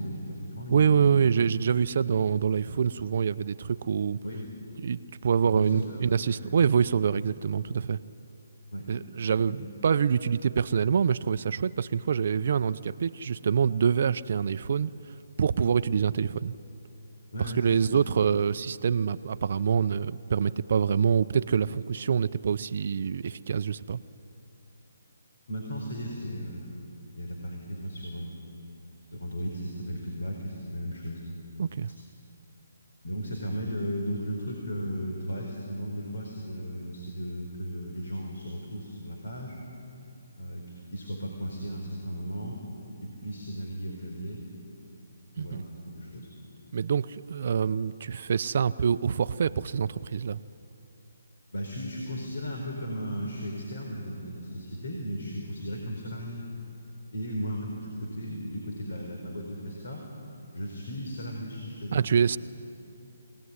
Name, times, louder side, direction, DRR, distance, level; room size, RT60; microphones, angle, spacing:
voice 1, 0.0-1.2 4.2-4.5 5.4-6.0 6.3-6.4 8.7-8.9 9.5-9.6 17.3-18.1 25.5-28.4 29.1-31.2 31.9-32.0 33.0-39.6 40.4-42.6 43.0-44.4 45.3-46.3 51.5-56.5 57.1-60.0 60.5-62.0, equal, 75° left, 0 dB, 4.5 m, -36 dB
voice 2, 0.7-4.2 4.8-8.0 8.9-14.9 15.4-16.5 17.4-24.0 31.6-31.9 45.4-45.6 46.7-50.4 61.9-62.4, right 7 dB, 55° right, 14 dB, 0.6 m, -26 dB
24.0 x 18.5 x 9.7 m, 2.8 s
hypercardioid pair, 160°, 0 cm